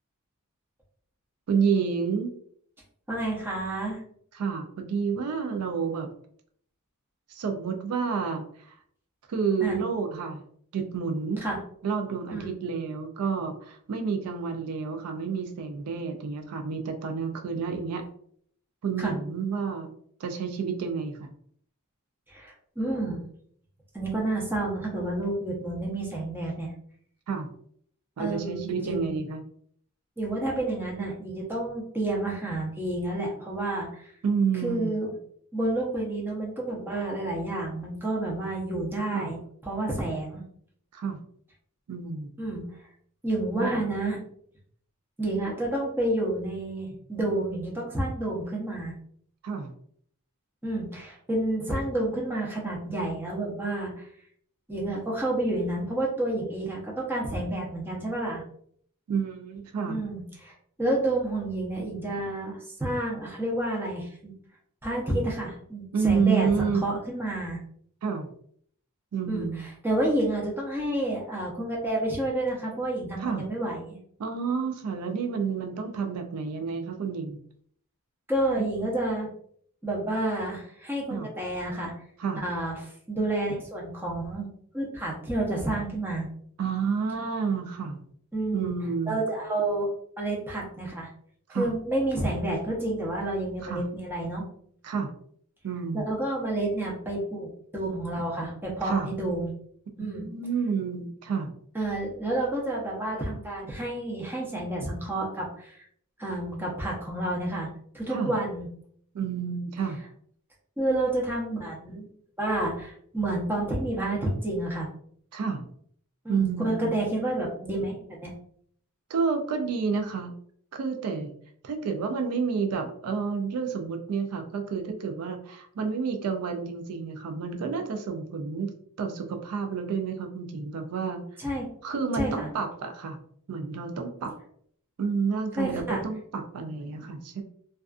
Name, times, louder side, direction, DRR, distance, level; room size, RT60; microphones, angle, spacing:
voice 1, 1.5-2.3 4.3-6.1 7.3-8.7 9.3-10.4 10.7-11.4 11.8-18.0 18.8-19.9 20.2-21.3 27.3-27.5 28.2-29.4 34.2-34.9 39.1-39.3 40.9-41.2 41.9-42.3 43.6-43.9 49.4-49.7 59.1-60.0 65.9-66.8 68.0-68.3 69.1-69.7 73.2-73.4 74.2-77.4 78.6-78.9 81.1-81.3 82.2-82.4 86.6-88.0 88.5-89.2 91.5-91.7 93.6-93.8 94.8-95.1 95.6-96.1 98.8-99.1 100.0-101.5 108.1-108.3 109.1-110.0 115.3-115.7 116.3-116.9 119.1-120.3 120.7-121.3 121.6-128.7 129.0-131.2 131.8-133.2 133.5-134.4 135.0-137.4, right 5 dB, 75° right, 5 dB, 0.4 m, -29 dB
voice 2, 3.1-4.0 9.6-9.8 11.4-11.6 12.3-12.5 19.0-19.1 22.3-23.3 23.9-26.7 28.2-29.1 30.2-34.1 34.6-35.1 35.5-40.4 42.4-42.6 43.2-44.2 45.2-48.9 50.6-54.0 54.7-58.4 59.9-60.5 60.8-64.3 64.8-67.6 69.3-69.5 69.8-74.0 78.3-79.3 79.8-81.9 82.4-84.5 84.7-86.3 88.3-88.7 89.1-89.9 90.2-91.1 91.5-94.4 95.9-97.5 97.7-99.5 100.0-100.3 101.7-105.9 106.2-107.7 107.9-108.7 110.8-112.1 112.4-114.9 116.2-118.3 131.4-131.7 132.2-132.5 135.5-136.0, right 1 dB, 10° right, -3 dB, 0.6 m, -29 dB
2.4 x 2.3 x 2.3 m, 0.62 s
head